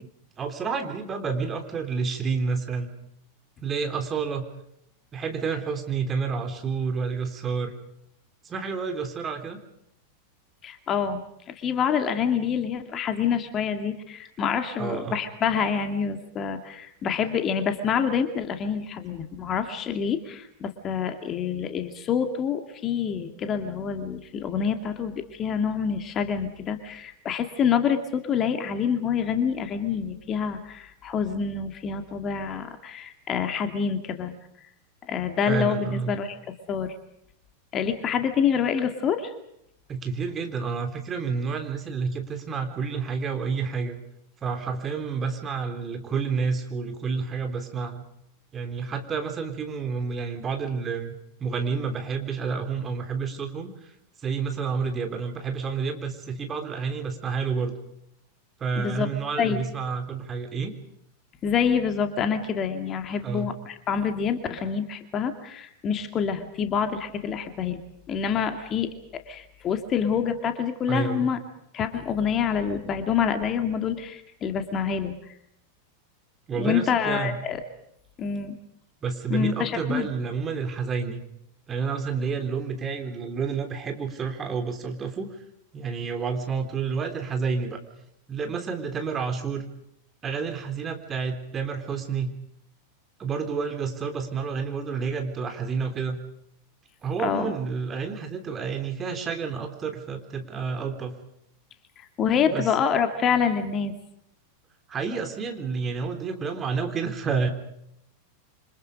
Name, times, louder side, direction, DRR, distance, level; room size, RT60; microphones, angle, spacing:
voice 1, 0.4-2.9 3.6-4.5 5.1-7.7 8.4-9.6 14.8-15.2 35.5-36.2 39.9-44.0 44.4-48.0 48.5-53.9 54.2-57.8 58.6-60.7 63.2-63.5 70.9-71.3 76.5-77.4 79.0-81.2 81.7-85.4 85.7-87.8 88.3-89.6 90.2-92.3 93.2-96.2 97.0-101.2 102.5-102.7 104.9-107.5, right 5 dB, 25° right, 5 dB, 3.6 m, -29 dB
voice 2, 10.6-11.2 11.5-34.3 35.1-36.4 36.7-36.9 37.7-39.3 58.7-59.1 59.4-59.6 61.4-67.8 68.1-71.4 71.7-75.3 76.6-77.6 78.2-78.6 79.3-80.1 97.2-97.5 102.0-103.9, left 7 dB, 30° left, 7 dB, 2.3 m, -27 dB
28.0 x 26.0 x 5.2 m, 0.76 s
figure-of-eight pair, 90°, 0 cm